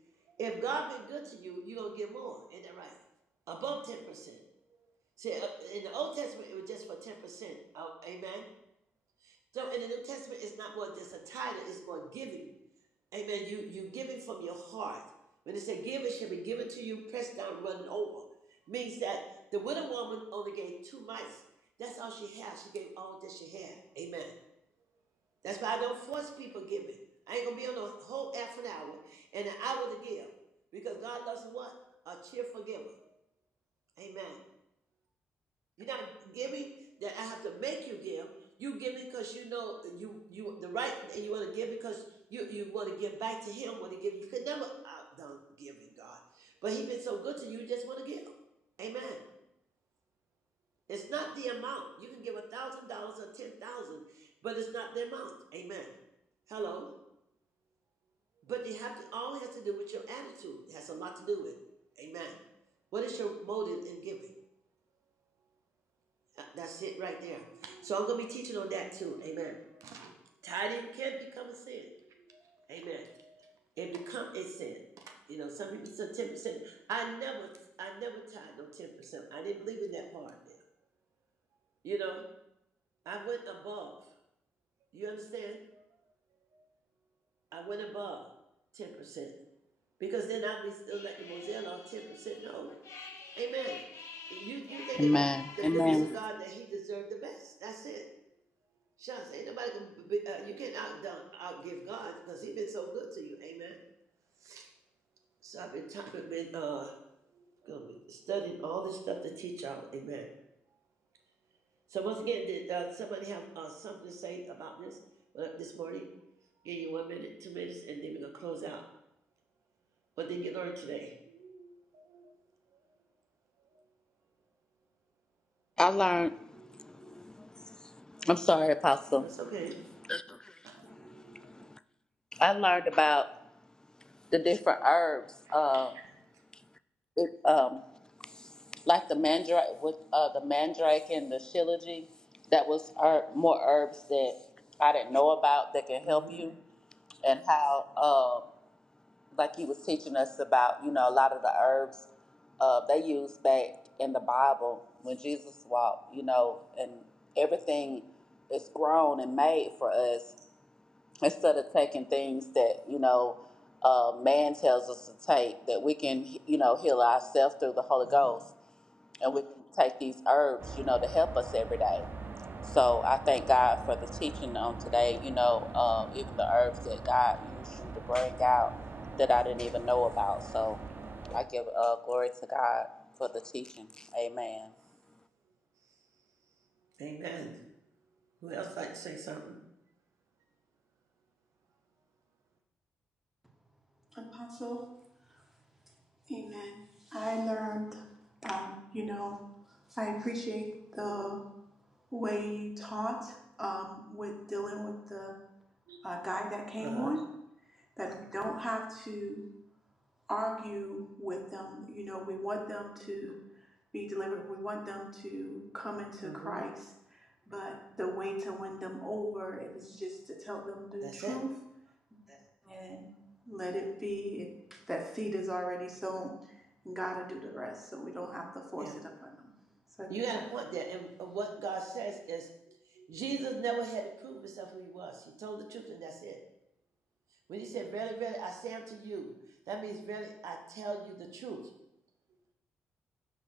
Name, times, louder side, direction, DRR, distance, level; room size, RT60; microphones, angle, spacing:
voice 1, 0.4-2.9 3.5-4.4 5.2-8.4 9.2-12.5 13.1-15.1 15.5-18.2 18.7-19.2 19.5-21.4 21.8-24.3 25.4-26.9 27.3-30.3 30.7-31.7 32.1-32.8 34.0-34.4 35.8-36.7 37.0-38.3 38.6-42.0 42.3-48.2 48.8-49.2 50.9-55.9 56.5-56.9 58.4-61.5 62.0-62.4 62.9-64.3 66.4-70.1 70.4-72.4 72.7-77.5 77.8-80.6 81.8-82.2 83.0-83.9 84.9-85.8 87.5-88.2 88.7-89.3 90.0-92.7 93.4-93.8 94.3-95.2 95.6-98.0 99.0-103.8 104.4-104.7 105.4-106.9 107.3-110.3 111.9-115.0 115.3-116.1 116.6-118.8 120.2-122.3 126.5-127.2 129.2-129.7 130.6-131.7 135.7-135.8 146.0-146.4 168.0-168.3 187.0-187.5 188.4-189.6 201.0-201.2 205.9-206.2 206.8-207.1 216.2-216.6 221.0-221.4 228.8-229.0 230.1-236.4 237.5-239.3 239.7-241.6, right 5 dB, 70° right, 4 dB, 1.0 m, -39 dB
sound 1, 90.9-96.2, left 4 dB, 60° left, 1.1 m, -48 dB
voice 2, 95.0-96.1 125.8-126.4 126.9-129.2 130.1-130.4 131.0-131.7 132.3-133.3 134.3-135.9 137.2-137.8 138.9-142.1 142.5-144.3 144.8-146.5 147.2-148.5 149.3-152.0 152.6-153.7 154.0-154.8 155.0-157.0 157.4-158.0 158.5-160.2 161.2-163.4 163.8-168.4 169.2-172.1 172.7-178.7 179.2-180.8 181.3-182.9 183.2-184.7, left 2 dB, 15° left, 15 dB, 0.4 m, -28 dB
sound 2, 170.6-181.4, right 4 dB, 40° right, 0.7 m, -42 dB
voice 3, 194.1-194.8 195.2-195.4 196.3-198.1 198.4-201.5 202.1-205.3 206.0-207.2 207.7-209.5 210.3-213.7 213.9-221.5 222.1-223.1 223.5-229.5 230.0-230.4, equal, 5° right, 1 dB, 1.8 m, -38 dB
5.8 x 5.3 x 4.6 m, 0.82 s
hypercardioid pair, 45°, 6 cm